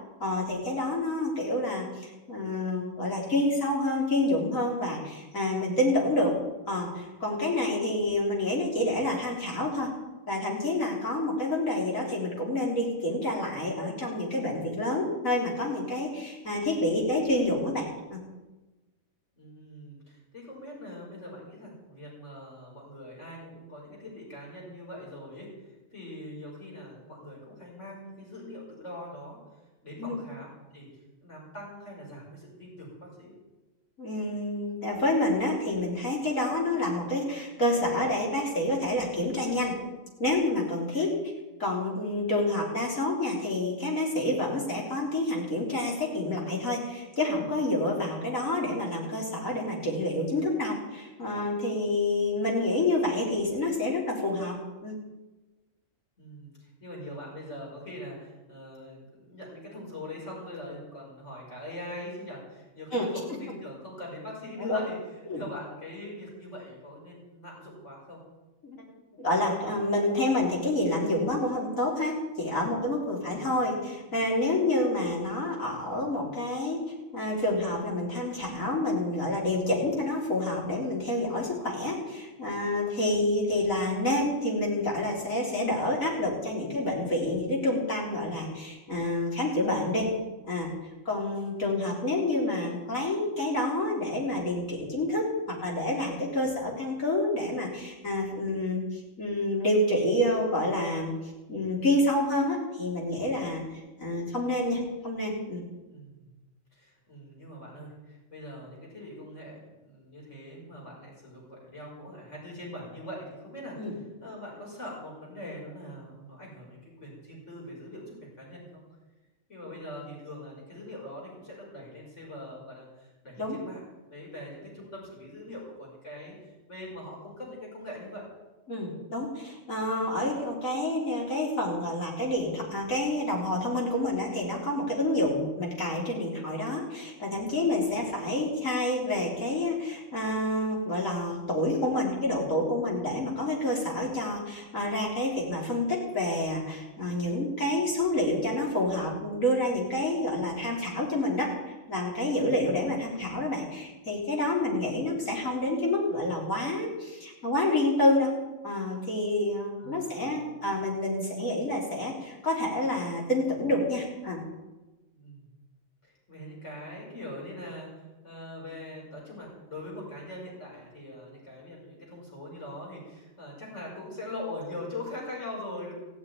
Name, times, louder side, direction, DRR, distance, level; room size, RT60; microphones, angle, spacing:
voice 1, 0.2-6.3 6.7-9.9 10.3-18.2 30.0-30.2 34.0-39.7 40.2-41.1 41.6-54.6 54.8-55.0 62.9-63.1 64.6-64.8 65.3-65.4 68.6-68.8 69.2-76.8 77.1-90.1 90.4-90.7 91.1-101.1 101.5-105.6 113.8-113.9 123.4-123.6 128.7-158.3 158.6-164.4, left 1 dB, 75° left, -2 dB, 4.3 m, -28 dB
voice 2, 19.4-25.5 25.9-29.4 29.8-30.9 31.2-33.3 56.2-68.2 73.2-73.5 105.9-106.3 106.7-113.9 114.2-118.8 119.5-123.8 124.1-128.3 159.8-160.4 165.1-165.5 166.0-175.9, left 1 dB, 60° left, -3 dB, 6.2 m, -42 dB
15.5 x 8.4 x 9.6 m, 1.1 s
omnidirectional pair, 1.4 m